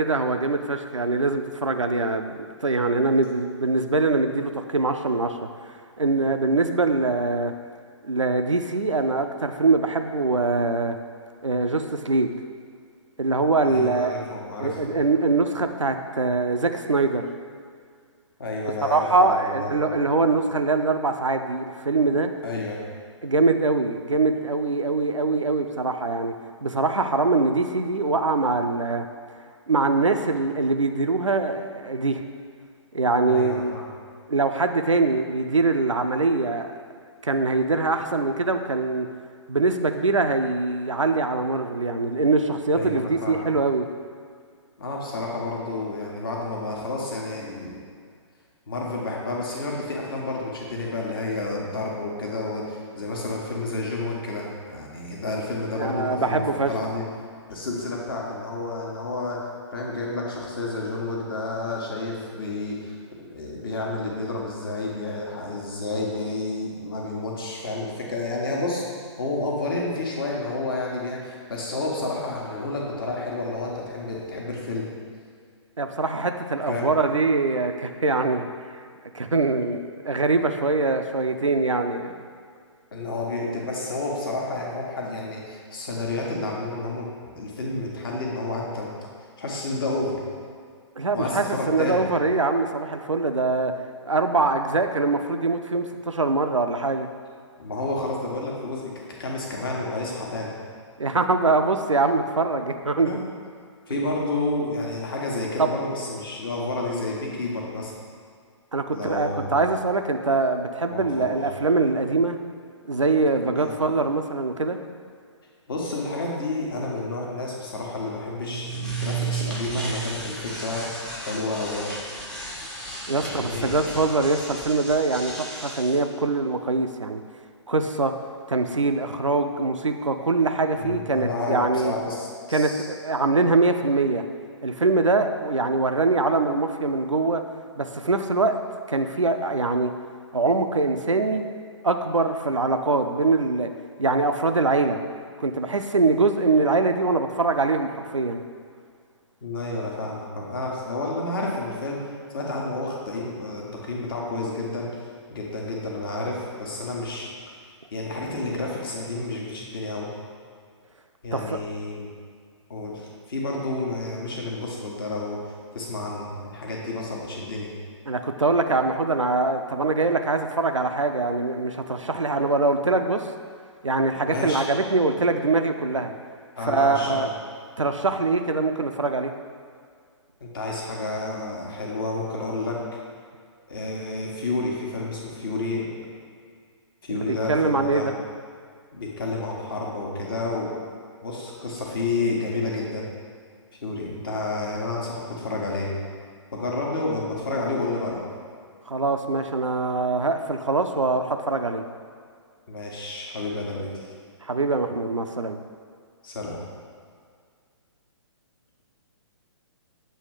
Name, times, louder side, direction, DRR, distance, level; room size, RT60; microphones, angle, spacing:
voice 1, 0.0-5.5 6.0-7.5 8.0-11.0 11.4-12.4 13.2-14.1 14.6-17.3 18.8-22.3 23.2-26.3 26.6-29.0 29.7-32.2 32.9-33.7 34.3-36.7 37.2-39.1 39.5-43.9 55.8-56.7 75.8-78.5 79.1-82.1 91.0-93.7 94.0-97.1 101.0-103.1 105.6-105.7 108.7-112.4 112.9-114.8 123.1-127.2 127.7-128.1 128.5-131.9 132.5-134.2 134.6-137.4 137.8-138.6 138.9-139.9 140.3-141.4 141.8-143.7 144.0-145.0 145.4-148.4 161.3-161.6 168.1-173.3 173.8-176.1 176.6-177.3 177.8-179.3 187.3-188.1 198.9-201.8 204.4-205.6, right 3 dB, 85° right, 6 dB, 0.5 m, -23 dB
voice 2, 13.6-15.0 18.4-19.7 22.4-22.8 33.2-33.9 42.7-43.5 44.8-47.8 48.7-57.0 57.5-59.4 59.7-74.8 76.7-76.9 82.9-88.9 89.4-90.2 91.1-92.1 97.6-98.9 99.2-100.5 103.0-103.2 103.9-108.0 108.9-109.5 110.9-111.4 113.6-113.8 115.7-120.8 121.2-122.0 123.2-123.9 130.8-132.9 149.4-152.0 152.3-154.9 155.3-157.3 157.9-160.2 161.2-162.1 162.7-167.7 174.3-174.7 176.6-177.3 180.4-182.8 183.7-185.9 187.0-188.1 188.9-190.7 191.2-193.1 193.8-195.9 196.5-198.2 202.7-204.1 206.2-206.6, left 2 dB, 50° left, -2 dB, 1.2 m, -30 dB
sound 1, 118.4-125.9, right 4 dB, 5° left, 0.6 m, -34 dB
7.7 x 2.7 x 4.9 m, 2.1 s
figure-of-eight pair, 130°, 16 cm